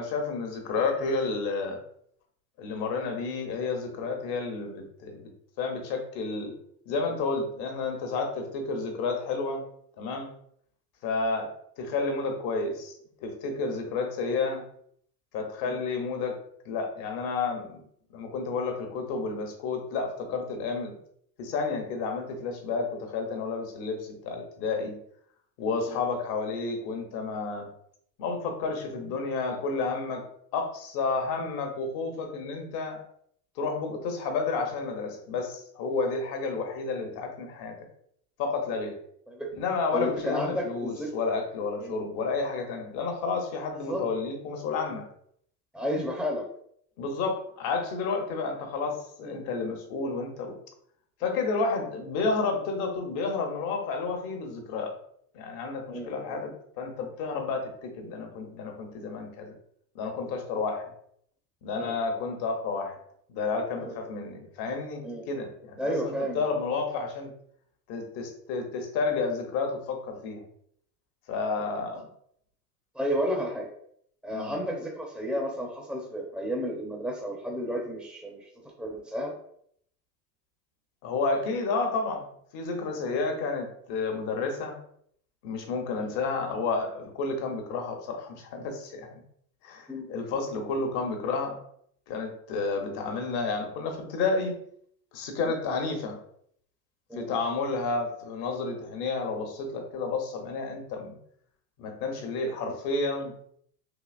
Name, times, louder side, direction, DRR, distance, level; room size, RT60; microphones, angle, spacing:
voice 1, 0.0-1.8 2.6-5.2 5.6-6.5 6.9-9.6 10.0-10.3 11.0-11.5 11.8-12.9 13.2-14.6 15.3-16.4 16.6-17.8 18.1-21.0 21.4-25.0 25.6-27.7 28.2-30.2 30.5-33.0 33.6-37.8 38.4-39.0 39.5-45.0 47.0-50.6 51.2-54.9 55.3-59.6 59.9-60.9 61.6-63.0 63.3-67.3 67.9-70.4 71.3-72.1 74.3-74.5 81.0-82.3 82.5-84.8 85.4-89.1 89.6-91.6 92.1-94.6 95.1-96.2 97.1-101.2 101.8-103.3, left 4 dB, 55° left, 3 dB, 1.1 m, -31 dB
voice 2, 39.9-41.1 41.8-41.9 43.8-44.0 45.7-46.5 49.2-49.4 55.9-56.4 61.8-61.9 63.8-63.9 65.0-65.2 65.8-66.5 72.9-73.7 74.2-78.5 78.8-79.3 86.0-86.1 89.9-90.1 97.1-97.2 102.6-102.7, equal, ahead, -1 dB, 0.7 m, -32 dB
4.0 x 2.7 x 2.4 m, 0.66 s
hypercardioid pair, 95°, 45 cm